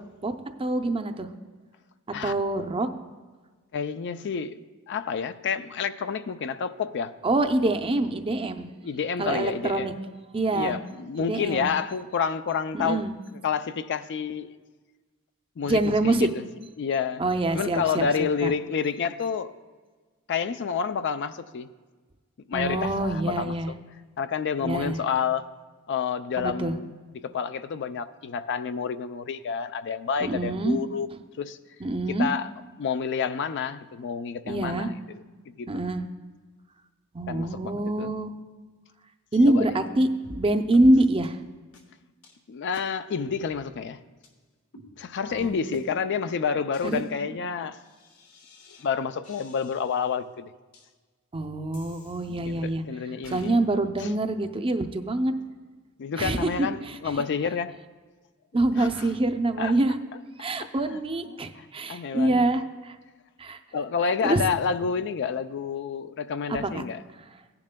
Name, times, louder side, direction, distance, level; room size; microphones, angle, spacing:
voice 1, 0.6-1.3 2.2-2.9 7.2-8.7 9.2-9.9 10.3-10.8 11.2-11.7 12.7-13.1 15.6-16.3 17.2-18.1 18.4-18.5 22.5-23.7 24.6-25.0 26.4-26.7 30.2-30.8 31.8-32.3 34.5-34.9 35.7-36.0 37.1-38.3 39.3-41.4 45.3-45.5 46.8-47.0 51.3-52.8 53.3-55.3 56.2-57.1 58.5-60.0 60.4-63.0 63.4-63.6 64.2-64.4 66.5-66.8, right 2 dB, 25° right, 0.5 m, -25 dB
voice 2, 3.7-4.6 4.9-7.1 8.8-9.9 10.5-13.0 13.4-14.5 15.6-16.5 16.8-17.2 17.5-19.5 20.3-21.7 22.5-23.7 24.2-25.5 25.9-31.1 31.4-31.6 32.1-32.5 32.8-34.9 35.6-35.7 37.3-38.1 39.5-39.8 42.5-44.0 45.0-47.8 48.8-50.5 52.3-53.6 54.0-54.1 56.0-57.7 58.8-59.1 59.6-59.7 60.6-61.0 61.3-62.5 63.7-67.0, left 6 dB, 55° left, 0.4 m, -29 dB
sound 1, 40.2-40.5 40.7-40.9 41.2-41.3 41.7-41.8 42.2-42.4 42.7-42.8 43.2-43.9 44.2-44.3 44.7-45.4 45.7-45.9 46.2-48.9 49.2-50.1 50.7-50.8 51.7-52.7 53.2-53.6, left 1 dB, 80° left, 1.4 m, -50 dB
16.5 x 10.5 x 2.2 m
head